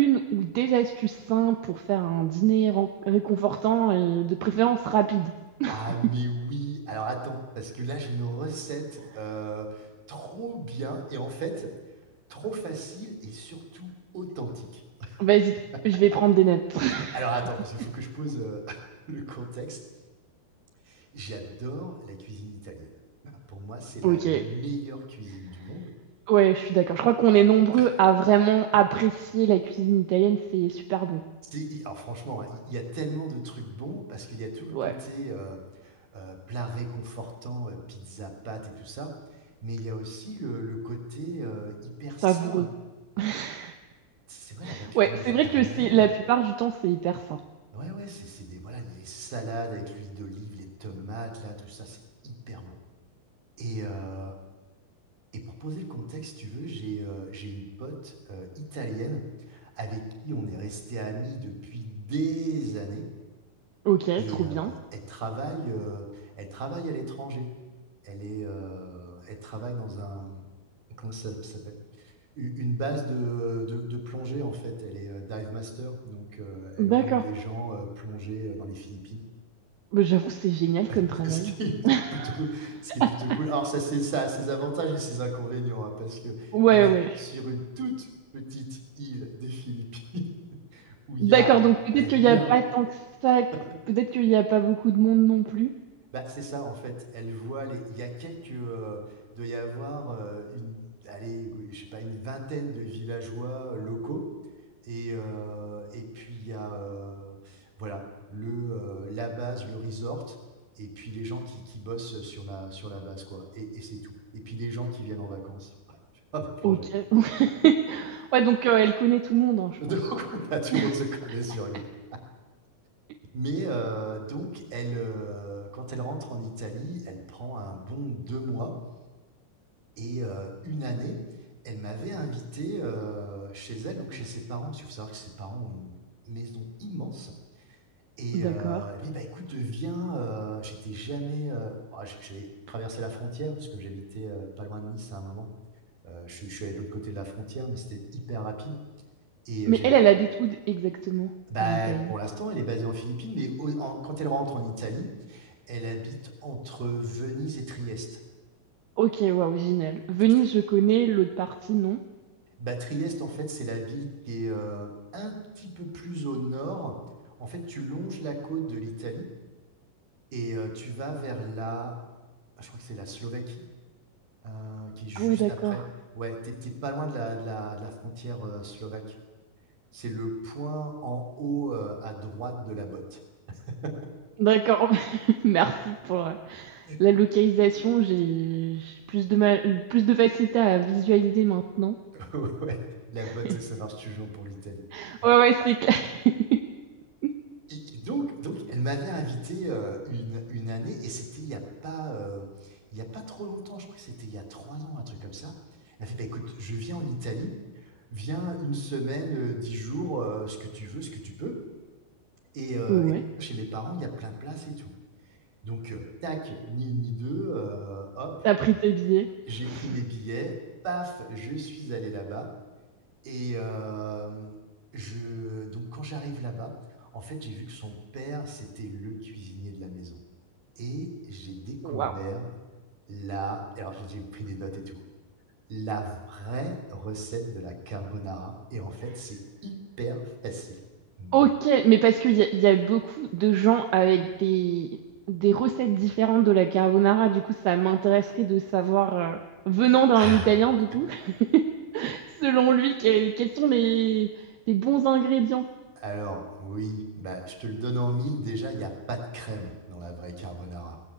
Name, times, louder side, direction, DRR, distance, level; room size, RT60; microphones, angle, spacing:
voice 1, 0.0-5.3 5.6-5.8 15.2-15.6 15.8-17.2 24.0-24.4 26.3-31.2 34.7-34.9 42.2-42.7 43.2-43.7 44.6-47.4 63.9-64.7 76.8-77.2 79.9-81.5 81.9-82.4 86.5-87.1 91.2-92.9 93.2-93.5 93.9-95.7 116.6-119.8 120.7-120.9 138.3-138.8 149.7-151.3 151.6-152.0 159.0-162.0 175.2-175.8 184.4-192.0 193.2-193.3 194.9-196.4 212.9-213.2 218.4-219.3 219.7-219.8 231.8-232.1 241.3-244.9 245.3-249.4 249.7-251.7 251.9-254.3 254.7-255.6, right 12 dB, 85° right, 6 dB, 3.0 m, -22 dB
voice 2, 5.7-11.7 12.3-15.2 16.8-18.8 19.1-19.8 20.9-22.9 23.5-25.9 27.7-27.9 31.5-39.1 39.6-42.7 44.3-46.1 47.7-52.8 53.6-54.4 55.3-63.1 64.2-67.5 68.0-70.4 71.0-79.2 80.9-90.3 90.7-91.6 91.9-92.5 96.1-104.3 104.8-108.0 108.3-110.4 110.8-116.0 116.3-116.9 119.8-122.2 123.3-128.8 130.0-131.2 131.6-135.9 136.3-137.3 138.2-145.5 146.0-148.8 149.5-149.9 151.5-158.2 160.4-160.5 162.6-167.0 167.4-169.3 170.3-172.0 172.6-173.6 174.4-175.8 176.1-179.1 179.9-183.2 183.5-183.9 186.8-187.0 192.1-194.8 197.7-205.5 205.9-211.6 212.5-214.9 215.6-218.5 219.5-220.6 220.8-222.5 223.2-224.5 224.9-226.7 227.0-230.2 230.8-232.5 233.1-235.0 235.7-240.8 241.2-241.4 250.2-250.5 256.0-261.0, right 2 dB, 70° right, 4 dB, 5.1 m, -34 dB
22.0 x 19.5 x 8.6 m, 1.2 s
omnidirectional pair, 4.4 m